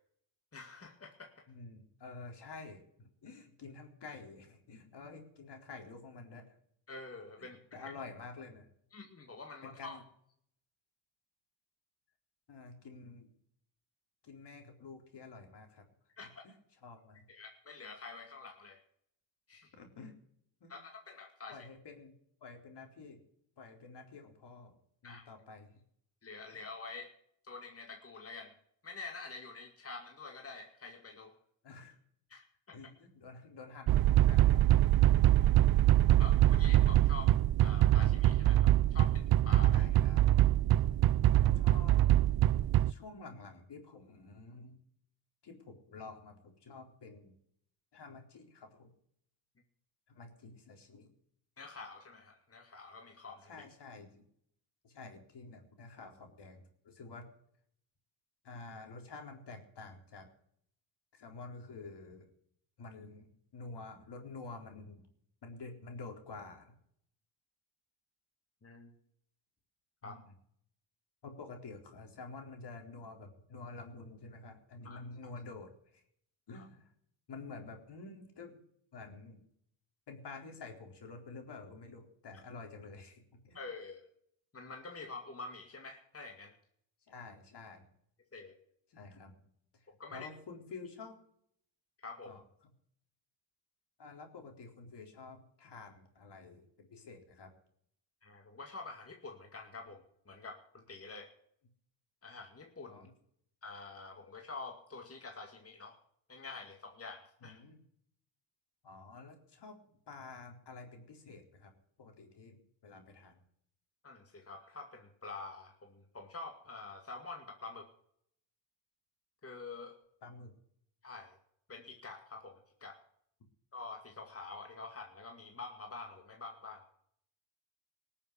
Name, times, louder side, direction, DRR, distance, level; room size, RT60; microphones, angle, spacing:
voice 1, 0.5-1.3 6.9-7.9 8.9-10.0 16.2-16.5 17.3-18.8 19.5-19.7 20.7-21.6 25.0-25.3 26.2-27.1 27.4-28.5 28.8-31.3 32.3-32.7 35.4-35.6 36.2-37.4 37.6-39.9 51.6-53.5 68.6-68.9 70.0-70.2 74.8-75.0 76.5-76.7 83.5-84.0 84.5-86.5 88.3-88.5 90.0-90.3 92.0-92.4 98.2-101.3 102.2-103.1 103.6-106.0 106.3-107.6 114.0-117.9 119.4-120.0 121.0-121.4 121.7-123.0 123.7-126.9, left 3 dB, 30° left, 3 dB, 2.3 m, -47 dB
voice 2, 1.5-6.6 7.4-8.7 9.6-10.0 12.5-13.3 14.2-15.8 16.4-16.5 16.8-17.3 19.7-20.1 20.6-20.7 21.5-22.1 22.4-23.2 23.6-24.8 25.0-25.7 31.6-32.0 32.7-35.3 35.7-35.9 39.7-40.2 41.3-42.0 42.8-44.8 45.4-47.3 47.9-48.9 50.1-51.1 53.5-54.3 54.8-57.3 58.4-60.3 61.1-62.3 62.8-65.0 65.4-66.7 70.0-70.3 71.2-76.0 76.5-76.9 77.3-78.6 78.9-79.5 80.1-83.6 87.1-87.9 88.9-89.4 89.7-91.2 92.2-92.7 94.0-97.5 102.9-103.1 107.4-107.8 108.8-111.7 112.0-113.3 120.2-120.5, left 3 dB, 55° left, 4 dB, 4.0 m, -49 dB
sound 1, 33.9-42.9, right 14 dB, 50° right, 0.5 m, -24 dB
19.0 x 7.2 x 8.2 m, 0.68 s
supercardioid pair, 60°, 50 cm